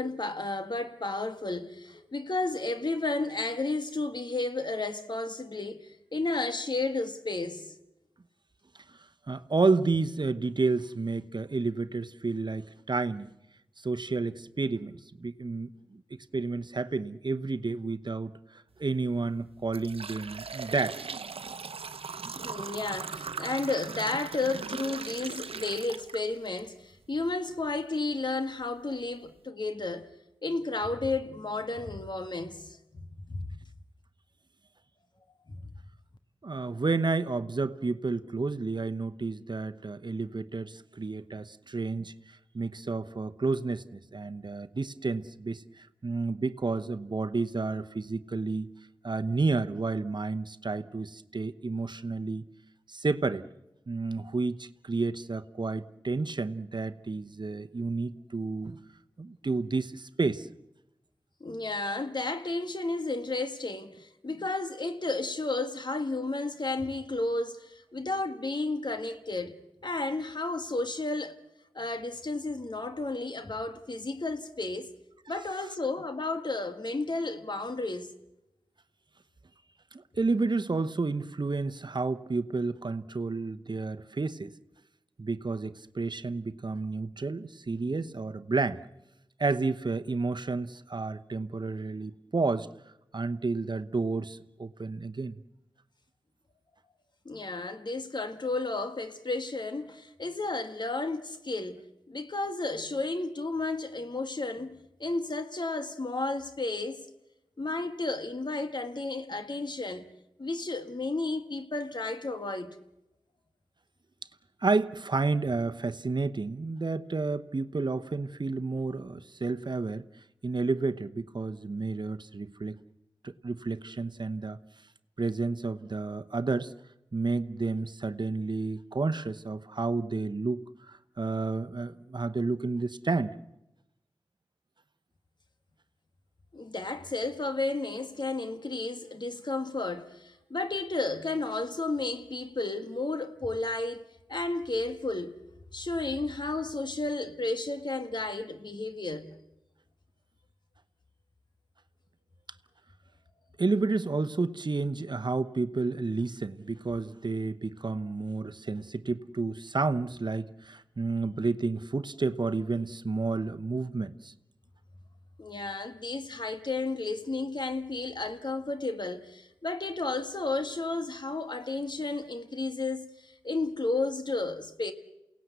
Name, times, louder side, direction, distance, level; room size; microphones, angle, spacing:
voice 1, 0.0-7.8 22.4-30.1 30.4-33.5 35.6-35.7 61.4-71.4 71.7-74.9 75.3-78.1 97.3-101.8 102.1-107.1 107.6-110.1 110.4-112.8 136.5-144.0 144.3-145.4 145.7-149.3 165.4-174.9, left 2 dB, 50° left, 1.8 m, -32 dB
voice 2, 9.3-13.3 13.8-16.0 16.3-21.0 22.2-22.3 36.4-48.7 49.0-52.4 52.9-53.4 53.9-58.8 59.2-60.5 79.9-84.5 85.2-88.8 89.4-92.7 93.1-95.4 114.6-120.0 120.4-122.8 123.2-124.6 125.2-126.7 127.1-133.4 153.6-164.3, right 3 dB, 50° right, 0.9 m, -31 dB
sound 1, 18.8-19.0 19.5-26.6 27.0-27.1 28.0-28.1 28.6-28.7 29.1-29.4, right 5 dB, 85° right, 0.9 m, -39 dB
28.5 x 18.0 x 8.2 m
cardioid pair, 40°, 10 cm